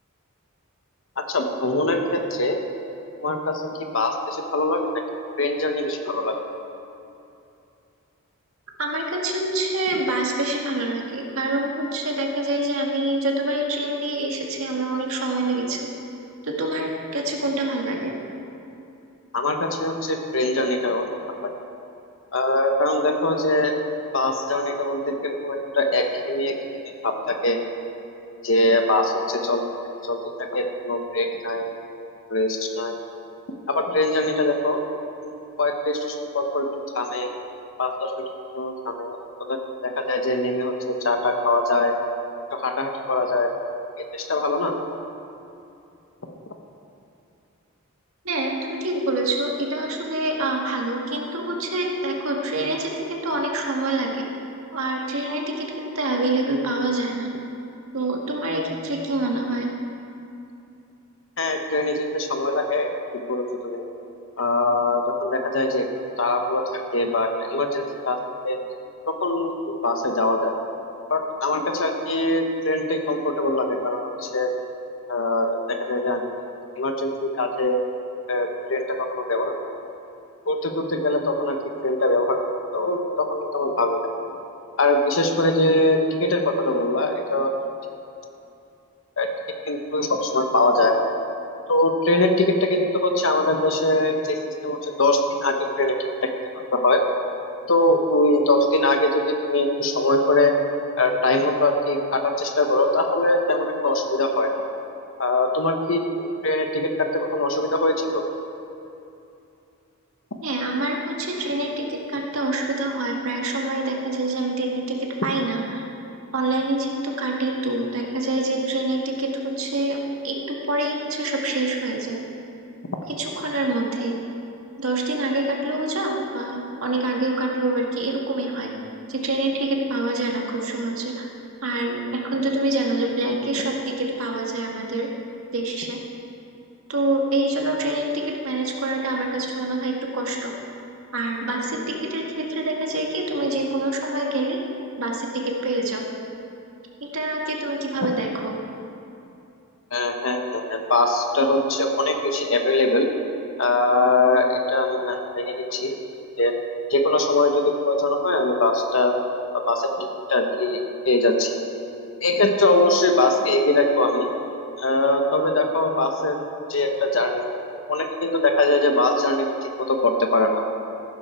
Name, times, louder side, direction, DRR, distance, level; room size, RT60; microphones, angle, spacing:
voice 1, 1.2-2.6 3.2-4.9 5.4-6.4 19.3-21.5 22.3-23.7 24.1-27.6 28.4-29.6 30.0-31.7 32.3-33.0 33.7-34.8 35.2-36.7 36.9-37.3 37.8-38.3 38.5-41.9 42.5-43.5 44.1-44.8 61.4-63.8 64.4-65.8 66.2-68.2 68.4-68.6 69.1-70.5 71.1-74.5 75.1-76.3 76.8-77.8 78.3-79.7 80.5-81.6 81.8-82.4 82.7-84.1 84.8-87.5 89.2-89.3 89.7-91.0 91.7-94.4 94.6-96.0 96.2-96.3 96.5-97.0 97.7-100.6 101.0-104.6 105.2-108.2 149.9-153.1 153.6-155.9 156.4-156.5 156.9-159.1 159.7-160.8 161.0-161.6 162.2-164.3 164.8-166.4 166.7-167.4 167.9-170.6, left 2 dB, 65° left, 4 dB, 1.2 m, -22 dB
voice 2, 8.8-15.8 16.4-18.1 48.2-54.2 54.7-57.3 57.9-59.7 110.4-115.0 115.2-115.8 116.3-120.0 120.2-122.2 123.1-124.1 124.8-128.7 129.1-131.3 131.6-135.1 135.5-136.0 136.9-140.5 141.1-144.6 145.0-146.1 147.0-148.6, right 2 dB, 90° right, 0 dB, 1.8 m, -26 dB
15.0 x 12.0 x 4.5 m, 2.7 s
head